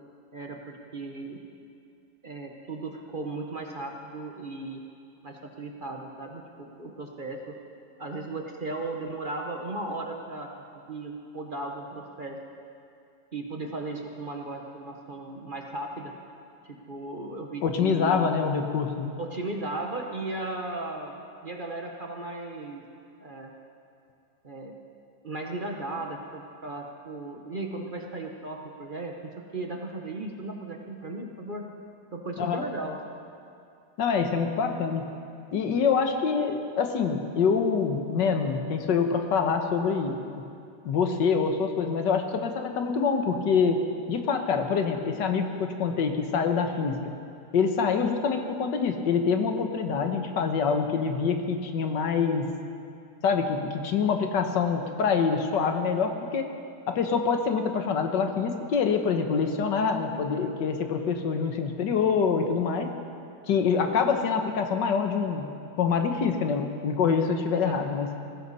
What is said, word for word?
Era porque é, tudo ficou muito mais rápido e mais facilitado, sabe? Tipo, o processo. Às vezes o Excel demorava uma hora para conseguir rodar algum processo e poder fazer isso com uma linguagem de programação mais rápida. Tipo, eu vi que Otimizava, né, o recurso, né? otimizava e a, e a galera ficava mais, é, mais engajada, tipo, ficava, tipo, e aí, quando que vai sair o próximo projeto? Não sei o quê, dá pra fazer isso? Não dá pra fazer aquilo pra mim, por favor? Então foi super Aham. legal, assim. Não, é, isso é muito bacana. E, e eu acho que, assim, eu, né, quem sou eu para falar sobre você ou as suas coisas, mas eu acho que seu pensamento tá muito bom, porque, de fato, cara, por exemplo, esse amigo que eu te contei que saiu da física, ele saiu justamente por conta disso. Ele teve uma oportunidade de fazer algo que ele via que tinha mais, sabe, que, que tinha uma aplicação que para ele soava melhor, porque a pessoa pode ser muito apaixonada pela física e querer, por exemplo, lecionar, né, poder querer ser professor de um ensino superior e tudo mais, que acaba sendo a aplicação maior de um formado em física, né? Me corrija se eu estiver errado, mas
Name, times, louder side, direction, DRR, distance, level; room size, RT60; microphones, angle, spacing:
voice 1, 0.3-1.4 2.2-4.8 5.2-7.5 8.0-10.5 10.9-12.4 13.3-16.1 16.6-18.6 19.2-22.8 23.2-23.5 24.4-24.7 25.2-29.1 29.5-31.7 32.1-33.2 67.5-67.8, right 2 dB, 35° right, 1 dB, 1.0 m, -36 dB
voice 2, 17.6-19.1 32.4-32.6 34.0-35.1 35.5-40.2 40.8-43.8 44.1-47.0 47.5-52.5 53.2-56.5 56.9-62.9 63.5-65.5 65.8-68.1, left 5 dB, 90° left, 5 dB, 1.8 m, -25 dB
18.5 x 16.0 x 4.2 m, 2.5 s
omnidirectional pair, 1.8 m